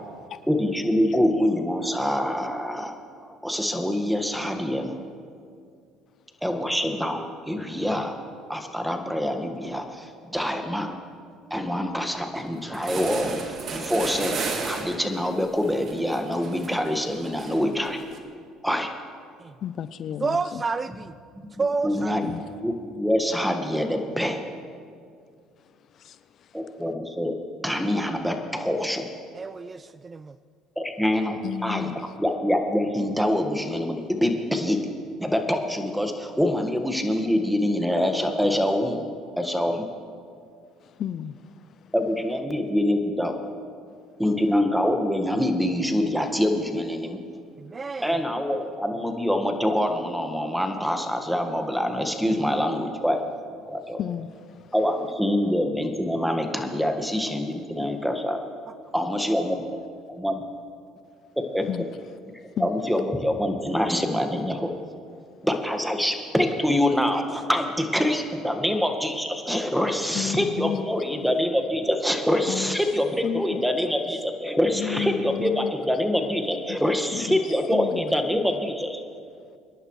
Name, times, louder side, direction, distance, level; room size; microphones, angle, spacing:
voice 1, 0.5-3.0 3.2-4.9 6.4-8.1 8.5-10.9 11.5-14.4 14.6-18.0 18.6-18.9 21.4-22.3 22.6-24.4 26.5-29.1 30.7-31.9 32.2-34.9 35.2-39.1 39.4-39.9 41.9-43.4 44.2-47.2 48.0-53.2 53.7-54.0 54.7-58.4 58.9-59.6 60.1-60.4 61.4-61.7 62.6-64.7 65.4-79.0, left 1 dB, ahead, 1.6 m, -25 dB
sound 1, 12.4-12.5 12.7-18.2, right 4 dB, 50° right, 1.6 m, -34 dB
voice 2, 19.6-20.6 22.2-22.5 25.6-26.8 31.4-32.1 40.8-41.9 54.0-54.7 61.7-62.2 62.6-62.7 70.1-71.3 72.5-72.9 73.2-73.7 74.7-75.7 76.5-76.8 77.1-78.0, left 9 dB, 55° left, 0.4 m, -33 dB
voice 3, 20.2-21.2 21.6-22.3 29.3-30.4 47.6-48.2 67.1-67.2, right 4 dB, 30° right, 0.3 m, -29 dB
25.0 x 11.0 x 3.2 m
supercardioid pair, 75°, 0 cm